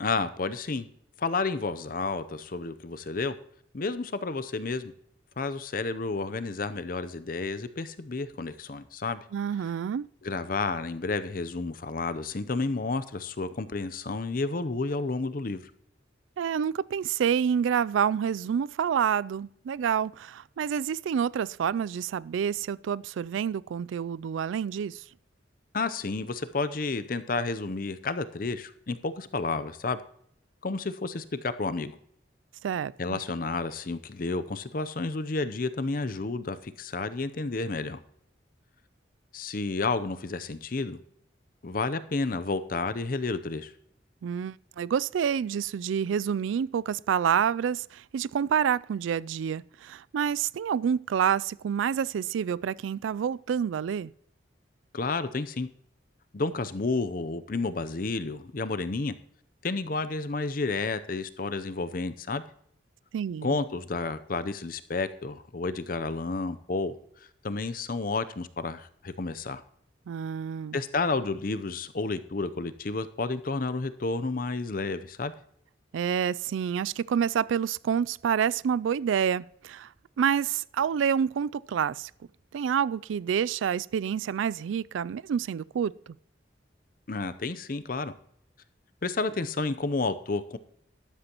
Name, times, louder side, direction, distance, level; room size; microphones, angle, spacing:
voice 1, 0.0-0.9 1.2-3.4 3.7-4.9 5.4-9.2 10.2-15.7 25.7-30.0 30.6-31.9 33.0-38.0 39.3-41.0 41.6-43.7 54.9-55.7 56.3-59.2 59.6-62.4 63.4-66.9 67.4-69.6 70.7-75.3 87.1-88.1 89.0-90.6, left 3 dB, 45° left, 0.6 m, -31 dB
voice 2, 9.3-10.1 16.4-25.0 32.6-33.2 44.2-54.1 63.1-63.6 70.1-70.8 75.9-79.9 80.2-82.1 82.5-85.9, right 8 dB, 90° right, 0.3 m, -28 dB
13.0 x 12.0 x 3.0 m
head